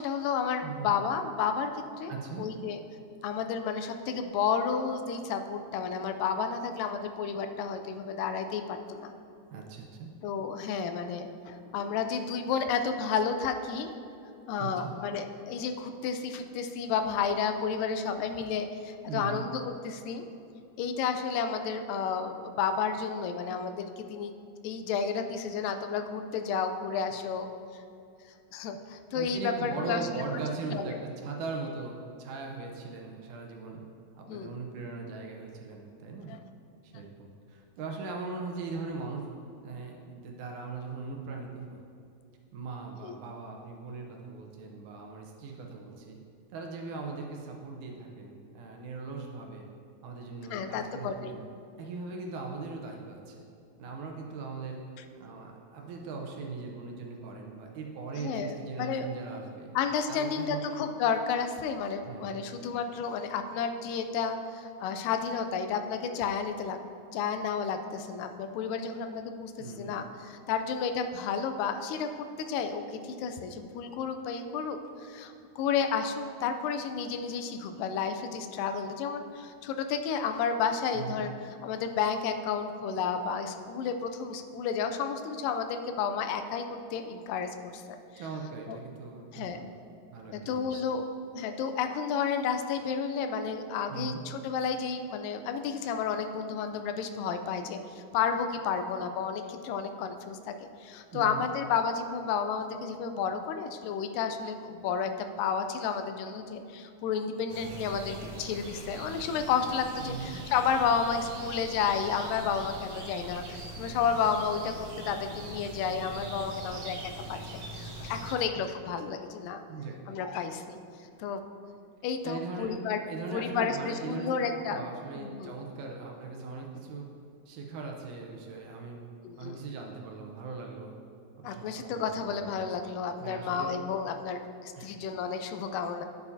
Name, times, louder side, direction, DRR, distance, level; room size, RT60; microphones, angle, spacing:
voice 1, 0.0-2.8 3.2-9.1 10.2-13.9 14.5-20.3 20.8-24.3 24.6-27.8 28.5-30.2 30.7-31.0 34.3-34.6 36.3-36.4 43.0-43.2 50.4-51.4 58.2-59.1 59.8-66.8 67.1-87.8 88.7-88.8 89.3-89.6 90.3-91.0 91.3-100.6 100.8-119.6 120.1-120.8 121.2-121.4 122.0-123.0 123.3-124.8 125.2-125.6 129.2-129.6 131.4-136.0, left 6 dB, 80° left, 7 dB, 2.1 m, -31 dB
voice 2, 0.6-1.0 2.1-2.4 9.5-10.1 14.6-14.9 19.1-19.4 27.1-27.2 29.1-33.8 34.2-36.3 36.8-39.2 39.6-41.8 42.5-46.2 46.5-49.7 50.0-51.4 51.8-53.5 53.8-54.8 55.2-59.7 60.1-60.6 62.0-62.7 69.6-69.9 80.9-81.2 88.2-89.7 90.1-90.8 93.9-94.2 101.1-101.5 110.0-110.3 118.2-118.3 119.7-119.9 122.2-122.8 123.0-127.1 127.5-129.0 129.4-130.9 131.4-132.5 133.2-133.7 134.7-134.9, right 4 dB, 75° right, 1 dB, 1.9 m, -39 dB
sound 1, 107.5-118.4, right 1 dB, 60° right, 1.9 m, -42 dB
11.0 x 7.0 x 2.7 m, 2.5 s
omnidirectional pair, 4.1 m